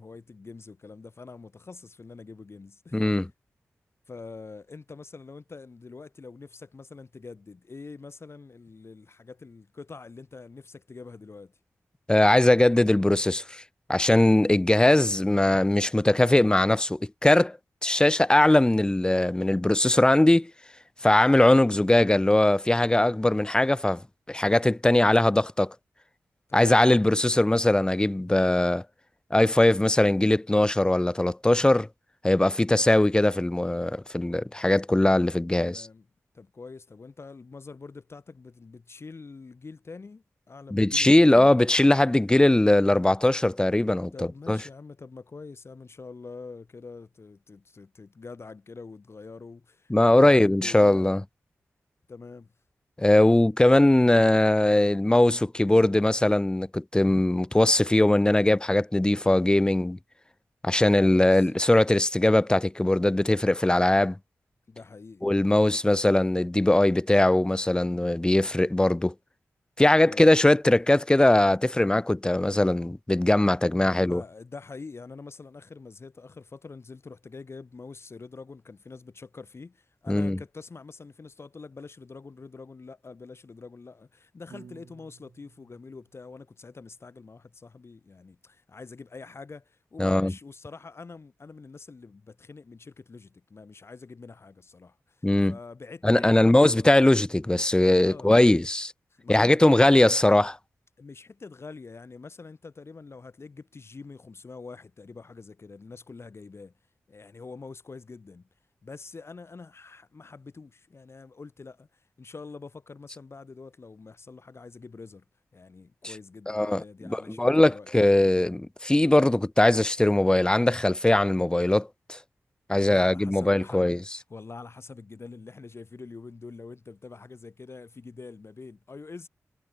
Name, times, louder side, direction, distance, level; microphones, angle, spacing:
voice 1, 0.0-3.2 4.1-11.6 26.5-26.9 32.8-32.9 35.6-36.1 36.3-41.5 44.1-51.2 52.1-52.5 61.0-61.5 64.7-65.3 70.0-70.3 73.7-97.0 98.0-98.3 99.1-99.9 101.0-106.7 107.1-108.5 108.8-115.2 115.5-117.9 122.7-123.8 124.1-129.3, left 4 dB, 50° left, 1.6 m, -45 dB
voice 2, 2.9-3.3 12.1-13.6 13.9-17.6 17.8-20.5 21.0-24.0 24.3-25.7 26.5-28.8 29.3-31.9 32.2-35.9 40.7-44.1 44.5-44.6 49.9-51.2 53.0-60.0 60.6-64.2 65.2-69.1 69.8-74.2 80.1-80.4 90.0-90.3 95.2-95.6 96.0-98.9 99.3-100.6 116.5-122.2 122.7-124.0, left 1 dB, 15° left, 0.7 m, -21 dB
Piano, 84.5-86.7, right 6 dB, 80° right, 7.5 m, -53 dB
cardioid pair, 50°, 5 cm